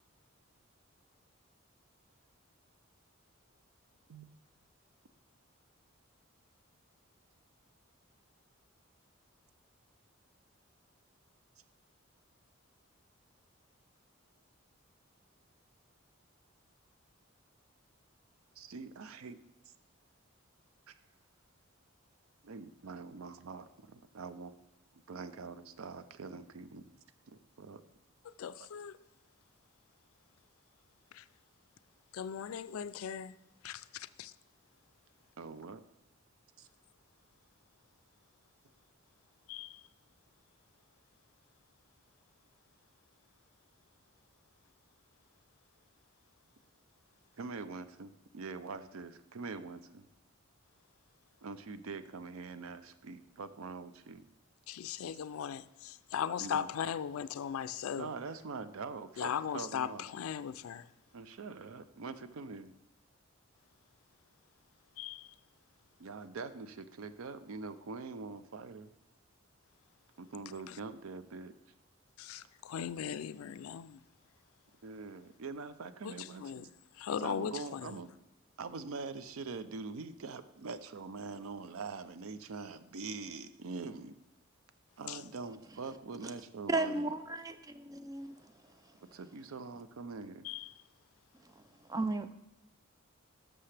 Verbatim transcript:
See, I hate make my my heart. I won't blank out and start killing people. Fuck. What the fuck? Good morning, Winter. Oh, what? Come here, Winston. Yeah, watch this. Come here, Winston. Don't you dare come in here and not speak. Fuck wrong with you? She said good morning. Y'all gonna stop playing with Winter on my soul. No, that's my dog. Y'all gonna stop playing with her. Oh, shut up. Winter, come here. Y'all definitely should click up. You know Queen won't fight her. We're gonna go jump that bitch. Queen better leave her alone. Yeah. Yeah, matter of fact, come which here, Winter. Hold on, which one? I was mad as shit at dude. He got Metro Man on live and they trying big. You hear me? I don't fuck with Metro. Good morning. What took you so long to come in here? I mean,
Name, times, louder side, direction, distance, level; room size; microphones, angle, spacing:
voice 1, 18.6-19.4 20.9-21.0 22.4-24.6 24.9-26.9 27.3-27.8 35.4-35.8 36.6-36.7 47.4-50.1 51.4-54.2 54.9-55.0 56.4-56.7 58.0-60.1 61.1-62.7 66.0-68.9 70.2-71.5 74.8-76.7 77.1-78.1 78.6-84.2 85.0-87.1 89.1-90.5, right 4 dB, 80° right, 0.5 m, -44 dB
voice 2, 28.4-28.9 31.1-31.2 32.1-33.3 33.6-34.3 39.5-39.8 54.7-58.1 59.2-60.8 65.0-65.3 70.7-70.8 72.2-74.0 76.0-76.7 77.0-77.8 85.1-85.2 90.4-90.7, left 8 dB, 85° left, 0.4 m, -38 dB
voice 3, 86.7-88.4 91.9-92.3, right 2 dB, 15° right, 0.4 m, -34 dB
11.5 x 6.7 x 3.3 m
head